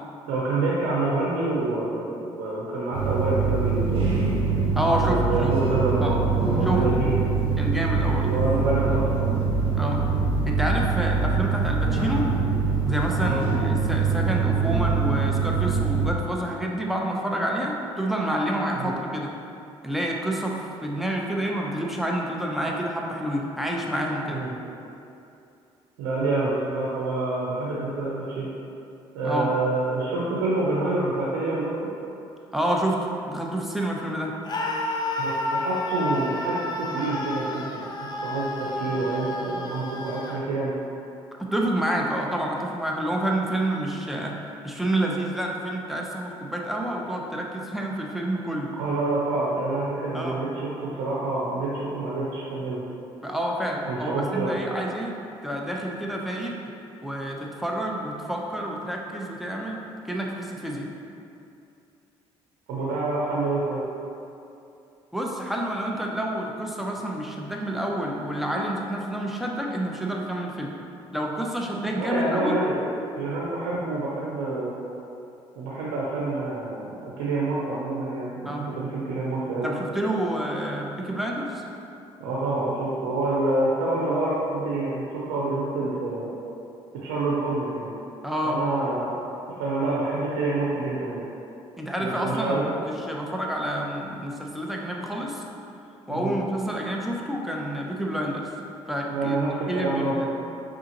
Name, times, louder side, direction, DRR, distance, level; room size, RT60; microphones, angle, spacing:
voice 1, 0.3-4.3 5.1-7.1 8.2-9.3 13.2-13.4 18.7-18.9 24.3-24.5 26.0-28.5 29.1-31.7 35.2-37.8 38.2-40.7 48.8-52.8 53.9-54.6 62.7-63.8 72.0-72.8 73.2-74.7 75.6-79.7 82.2-86.3 87.0-87.9 88.4-89.2 89.5-91.2 92.0-92.8 96.1-96.4 99.1-100.2, right 2 dB, 90° right, -6 dB, 0.6 m, -27 dB
sound 1, 2.9-16.1, right 4 dB, 65° right, 1.4 m, -24 dB
voice 2, 4.7-5.6 6.0-6.2 6.6-7.1 7.6-8.3 9.8-10.0 10.5-12.3 12.9-19.3 19.8-24.4 29.2-29.5 32.5-33.0 33.3-34.4 41.4-44.4 44.6-48.7 50.1-50.4 53.2-55.1 55.4-56.6 57.0-59.8 60.0-60.9 65.1-70.7 71.1-72.5 78.4-78.7 79.6-81.6 88.2-88.6 91.8-92.6 92.9-95.4 96.1-98.5 98.9-99.4 99.7-100.3, right 1 dB, ahead, -1 dB, 0.6 m, -28 dB
Screaming, 34.5-40.4, left 2 dB, 40° left, 0.6 m, -30 dB
4.9 x 3.7 x 2.9 m, 2.7 s
supercardioid pair, 75°, 11 cm